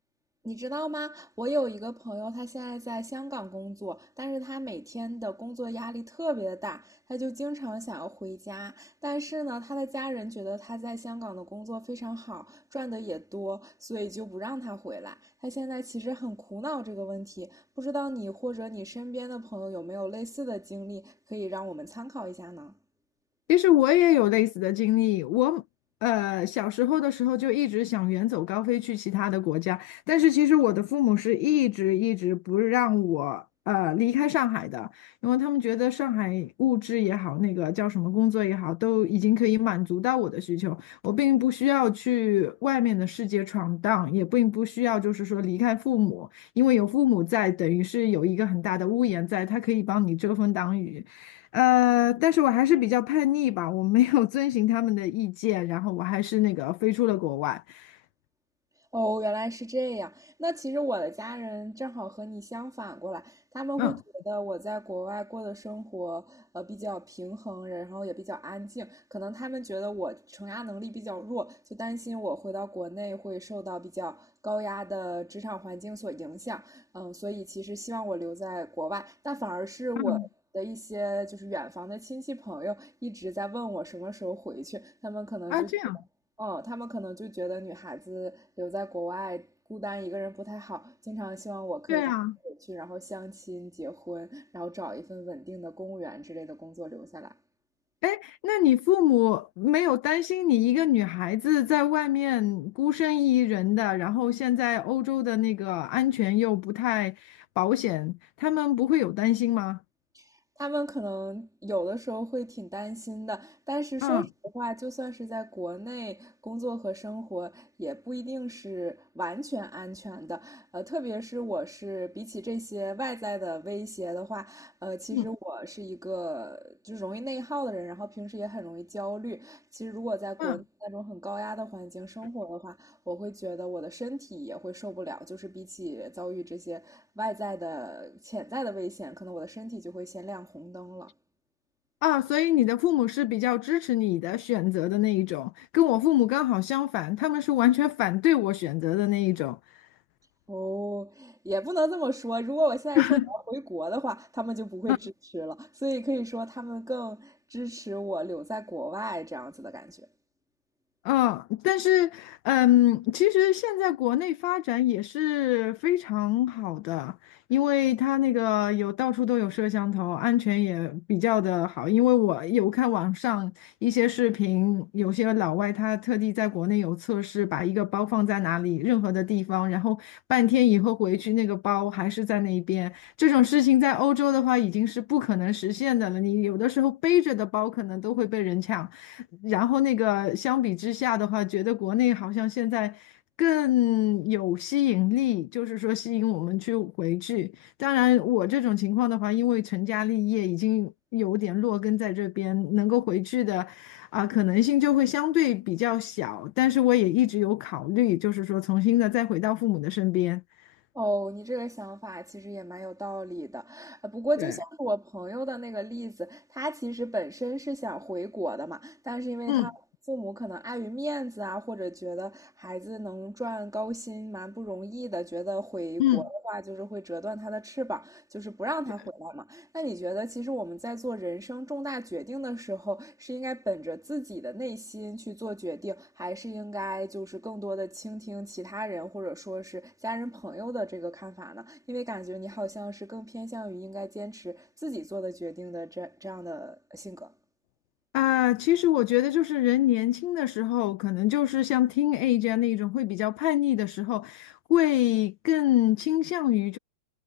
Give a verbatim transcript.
你知道吗？我有一个朋友，他现在在香港工作，但是他每天的工作压力特别的大，他就经常想要回家。但是呢，他的家人觉得他在香港的工作非常好，赚的也多，所以就不让他回来。他现在其实很苦恼这个问题，不知道你或者你身边的朋友有没有类似的经历，可以让我们参考一下呢？其实我也有类似的经历，我呃小时候的时候就一直想远走高飞去其他的国家，但是其实我的父母是一直一直不让我呃离开上海的，因为他们觉得上海物质也好，那个叫什么工作也好，都已经可以满足到我的需求，我并不需要去外面的世界闯荡，也并不需要就是说离开父母，因为有父母在，等于是有一个很大的屋檐在，他可以帮你遮风挡雨。呃，但是我还是比较叛逆吧，我没有遵循他们的意见，然后我还是那个飞出了国外。哦，原来是这样。那其实我的家人正好和你相反过来，他们会觉嗯。得我在国外过的生活，呃，比较平衡，然后也比较安静。可能他们觉得我承压能力比较弱，就担心我回到国内会受到比较高压的职场环境所影响。嗯，所以其实希望我留在国外，但反而是我嗯。的一些就是远房的亲戚朋友一直在问我什么时候回去，他们可能啊，就觉得，这样。嗯，他们可能就觉得女孩子留在国外孤单一个人不太好，经常希望我可以赶快对啊。回去，然后相亲、结婚，然后找一份稳定的公务员之类的工作留下来。哎，那你父母没有担心你一个女孩子在外面孤身一人的，然后现在欧洲的那个安全又不太保险，他们不会有担心吗？他们可能有的时候会挺担心的，但是说实嗯。话，就算是在国内工作和生活，也不一定是完全安全的。呃，特别是我是比起这些外在的威胁的话，呃，其实嗯。我是一个就容易内耗的人，然后平时也很容易焦虑。其实如果在国内嗯。那种很高压的环境生活的话，我会觉得我的身体也会受不了，就是比起遭遇这些外在的潜在的危险，可能我的身体就会先亮红灯了。啊，所以你的父母是比较支持你的选择的那一种，跟我父母刚好相反，他们是完全反对我选择的那一种。哦，也不能这么说。如果我现在说我要回国的话，他们就不会支持了，所以可以说他们更支持我留在国外这样子的感觉。嗯，但是，嗯，其实现在国内发展也是非常好的，因为它那个有到处都有摄像头，安全也比较的好。因为我有看网上一些视频，有些老外他特地在国内有测试，把一个包放在哪里，任何的地方，然后半天以后回去，那个包还是在那一边。这种事情在欧洲的话已经是不可能实现的了，你有的时候背着的包可能都会被人抢。然后那个相比之下的话，觉得国内好像现在更有吸引力，就是说吸引我们去回去。当然，我这种情况的话，因为成家立业已经有点落根在这边，能够回去的啊、可能性就会相对比较小。但是我也一直有考虑，就是说重新的再回到父母的身边。哦，你这个想法其实也蛮有道理的，呃，不过就对。像是我朋友的那个例子，他其实本身是想回国的嘛，但是因为他嗯。父母可能碍于面子啊，或者觉得孩子能赚高薪蛮不容易的，觉得回国的嗯。话就是会折断他的翅膀，就是不让他回来嘛。那你觉得，其实我们在做人生重大决定的时候，是应该本着自己的内心去做决定，还是应该就是更多的倾听其他人或者说是家人朋友的这个看法呢？因为感觉你好像是更偏向于应该坚持自己做的决定的这这样的性格。啊，其实我觉得就是人年轻的时候，可能就是像 teenage 啊那种会比较叛逆的时候，会更倾向于。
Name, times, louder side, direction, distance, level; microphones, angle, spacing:
voice 1, 0.4-22.8 58.9-80.3 80.5-85.9 86.4-92.1 92.4-97.3 110.1-110.2 110.6-114.3 114.5-141.1 150.5-160.1 210.9-219.7 220.1-247.3, right 1 dB, ahead, 3.3 m, -35 dB
voice 2, 23.5-25.6 26.0-58.0 63.8-64.0 80.0-80.2 85.5-86.0 91.9-92.4 98.0-109.8 114.0-114.3 125.1-125.3 130.4-130.6 142.0-149.9 153.0-153.3 154.9-155.0 161.0-210.7 214.4-214.5 219.5-219.7 226.0-226.3 248.1-256.8, left 15 dB, 75° left, 1.2 m, -25 dB
omnidirectional pair, 2.2 m